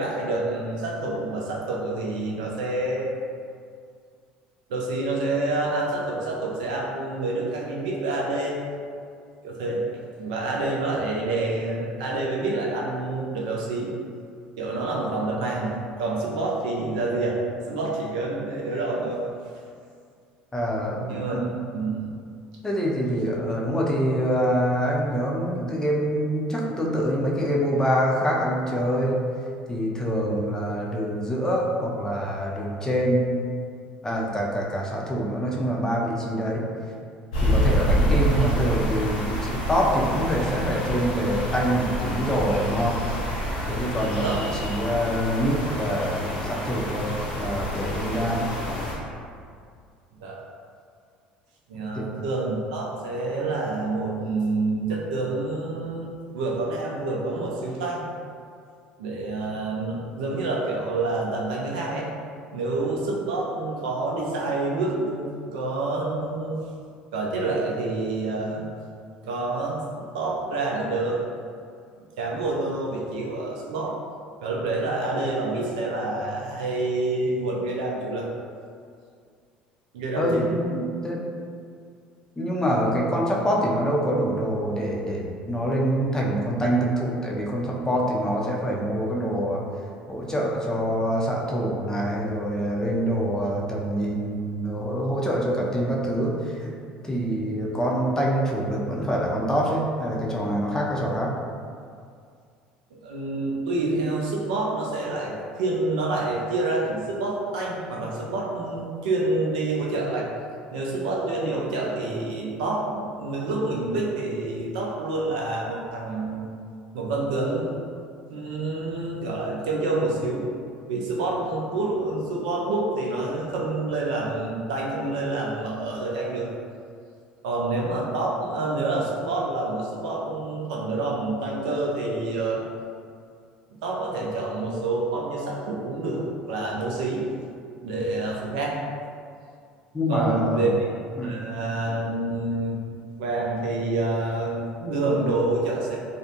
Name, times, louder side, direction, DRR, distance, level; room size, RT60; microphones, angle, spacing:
voice 1, 0.0-3.1 4.7-8.6 9.4-9.8 10.2-13.9 14.6-17.4 17.7-19.2 21.0-21.4 21.7-22.1 30.1-30.4 43.7-44.4 50.2-50.4 51.7-56.1 56.3-58.0 59.0-62.1 62.5-66.6 67.1-68.6 69.2-71.2 72.2-74.0 74.4-78.3 79.9-80.5 102.9-110.3 110.7-116.5 116.9-117.8 118.3-120.4 120.9-126.5 127.4-132.6 133.8-137.2 137.8-138.8 140.1-140.7 141.2-142.8 143.2-146.0, right 2 dB, 70° right, -2 dB, 0.4 m, -27 dB
voice 2, 20.5-21.5 22.6-29.2 29.7-33.3 34.0-36.6 37.4-43.0 43.7-48.5 51.9-52.1 80.2-81.2 82.4-89.6 90.1-96.7 97.0-101.3 139.9-140.7 141.2-141.4, equal, 15° left, -3 dB, 0.5 m, -25 dB
sound 1, 37.3-49.0, equal, 80° left, 0.5 m, -27 dB
2.5 x 2.1 x 2.7 m, 2.2 s
hypercardioid pair, 65°, 4 cm